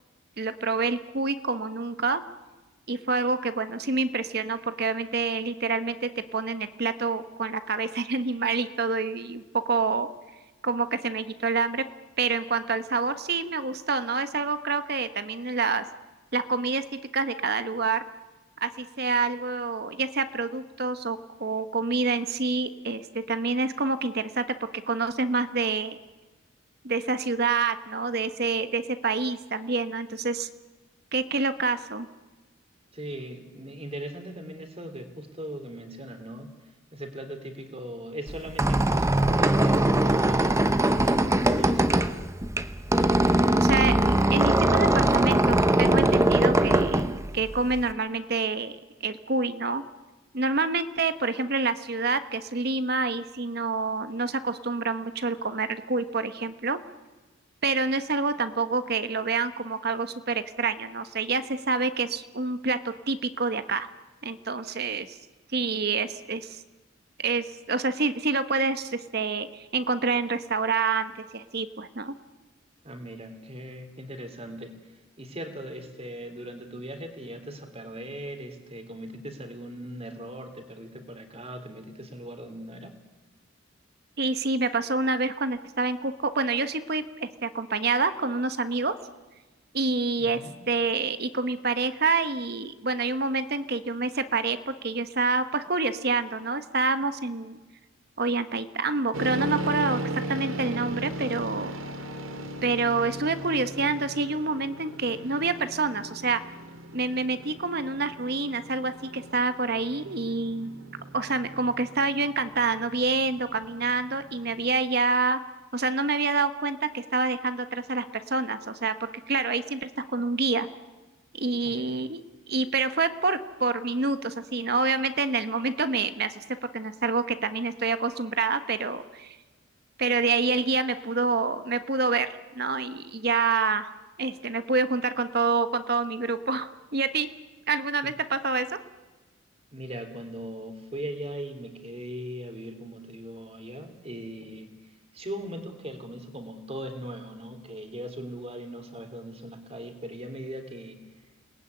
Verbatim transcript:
Lo probé el cuy como nunca y fue algo que, bueno, sí me impresionó porque obviamente literalmente te ponen el plato con la cabeza del animal y todo y un poco como que se me quitó el hambre, pero en cuanto al sabor sí me gustó, ¿no? Es algo creo que también las, las comidas típicas de cada lugar, así sea algo, ya sea productos o, o comida en sí, este también es como que interesante porque conoces más de de esa ciudad, ¿no? De ese, de ese país también, ¿no? Entonces, qué, qué locazo. Sí, interesante también eso de justo que mencionas, ¿no? Ese plato típico es solamente en Cusco o en todo Perú. O sea, en distintos departamentos tengo entendido que, que comen normalmente el cuy, ¿no? Normalmente, por ejemplo, en la ciudad, que es Lima, ahí sí no, no se acostumbra mucho el comer el cuy, por ejemplo, pero no es algo tampoco que lo vean como que algo súper extraño, ¿no? O sea, ya se sabe que es un plato típico de acá. Entonces, sí, es, es, es, o sea, sí, sí lo puedes, este, encontrar en restaurantes y así, pues, ¿no? Ah, mira, qué, qué interesante. Y cierto, este, durante tu viaje te llegaste a perder, este, cometiste algún error, te perdiste por acá, o te metiste a un lugar donde no era. Y sí, me pasó una vez cuando estaba en Cusco. Bueno, yo sí fui, este, acompañada con unos amigos y, Ujú. este, y con mi pareja y bueno, hay un momento en que yo me separé porque yo estaba pues curioseando, ¿no? Estábamos en Ollantaytambo, creo, no me acuerdo exactamente el nombre, pero pero estuve curioseando, así hay un momento en que no había personas, o sea, me, me metí como en unas ruinas, algo así que estaba por ahí y, o sea, me- como que estaba yo encantada, ¿no? Viendo, caminando y me había ya, o sea, no me había dado cuenta que estaba dejando atrás a las personas, o sea, porque claro, ahí siempre estás con un guía Así es. y, y pero fue por, por minutos así, ¿no? Obviamente en el momento me, me asusté porque no es algo que también estoy acostumbrada, pero pero de ahí el guía me pudo, me pudo ver, ¿no? Y, y ya, este, me pude juntar con todo, con todo mi grupo. ¿Y a ti? ¿Alguna vez te ha pasado eso? Mira, cuando fui allá y me quedé a vivir, como te digo, allá, eh, sí hubo momentos que al comienzo como todo es nuevo, ¿no? Que llegas a un lugar y no sabes dónde son las calles, pero ya a medida que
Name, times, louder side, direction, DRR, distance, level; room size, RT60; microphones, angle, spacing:
voice 1, 0.4-2.2 2.9-10.1 10.6-11.8 12.2-15.8 16.3-18.0 18.6-24.5 24.9-26.0 26.8-30.5 31.1-32.1 43.5-48.7 49.0-49.8 50.3-56.8 57.6-63.9 64.2-65.2 65.5-66.6 67.2-72.1 84.2-89.0 89.7-97.6 98.2-100.0 100.3-101.7 102.6-106.4 106.9-110.8 111.1-115.4 115.7-120.7 121.3-122.2 122.5-126.4 126.7-129.4 130.0-132.3 132.5-133.9 134.2-137.3 137.7-138.8, right 4 dB, 50° right, 11 dB, 1.2 m, -27 dB
voice 2, 32.9-36.5 36.9-42.2 72.8-82.9 90.2-90.5 121.6-122.0 138.0-138.1 139.7-151.0, right 1 dB, 30° right, 7 dB, 3.5 m, -39 dB
Squeak, 38.3-47.9, right 1 dB, 15° right, 0.9 m, -22 dB
sound 1, 99.1-114.6, right 1 dB, 85° right, 2.6 m, -37 dB
28.5 x 19.5 x 9.8 m, 1.2 s
head